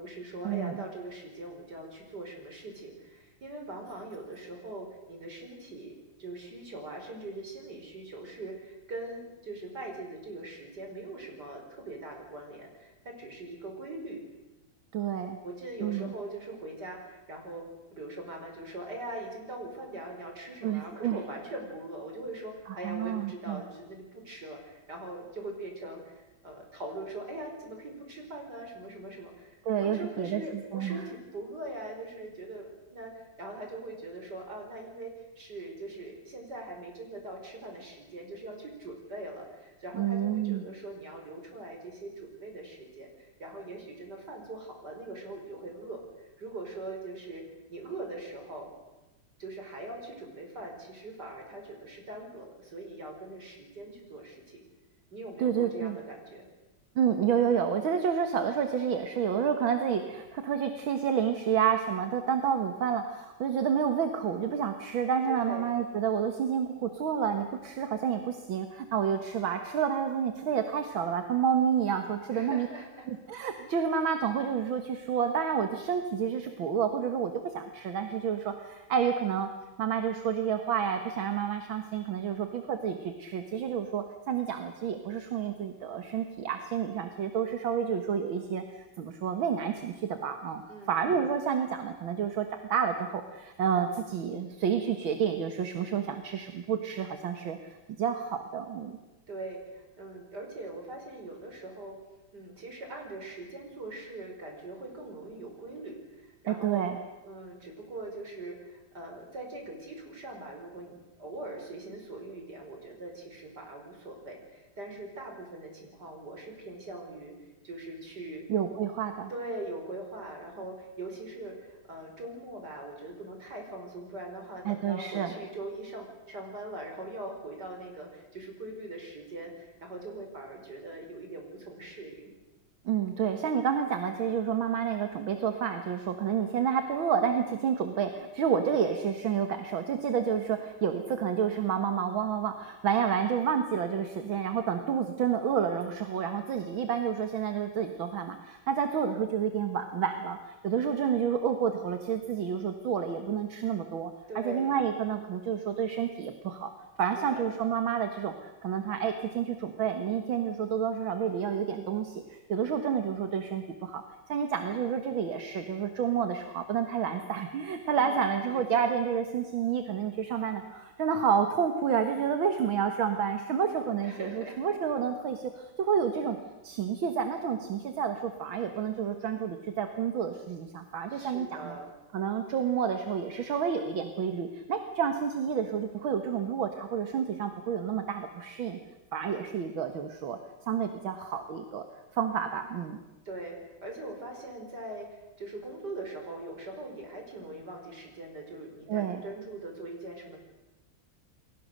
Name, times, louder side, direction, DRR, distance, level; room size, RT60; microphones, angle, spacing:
voice 1, 0.0-14.2 15.4-48.7 49.4-54.6 55.1-56.5 65.2-65.7 72.3-73.1 90.7-91.0 99.3-102.0 102.3-106.9 107.2-117.4 117.6-118.5 119.3-132.3 154.3-154.7 157.2-157.5 168.0-168.9 174.0-174.7 181.1-181.9 193.3-200.4, right 2 dB, 55° right, 3 dB, 5.6 m, -42 dB
voice 2, 14.9-15.4 15.8-16.1 20.6-21.2 22.7-23.6 29.7-30.4 30.7-31.0 39.9-40.6 55.4-56.0 57.0-72.7 73.1-79.5 79.8-88.6 89.0-99.0 106.5-107.0 118.5-119.3 124.7-125.3 132.9-156.7 157.0-164.0 164.3-176.4 176.6-181.8 182.1-188.8 189.1-190.4 190.7-191.8 192.1-193.0 198.9-199.2, right 8 dB, 75° right, 7 dB, 2.2 m, -29 dB
28.5 x 22.0 x 6.6 m, 1.0 s
omnidirectional pair, 2.2 m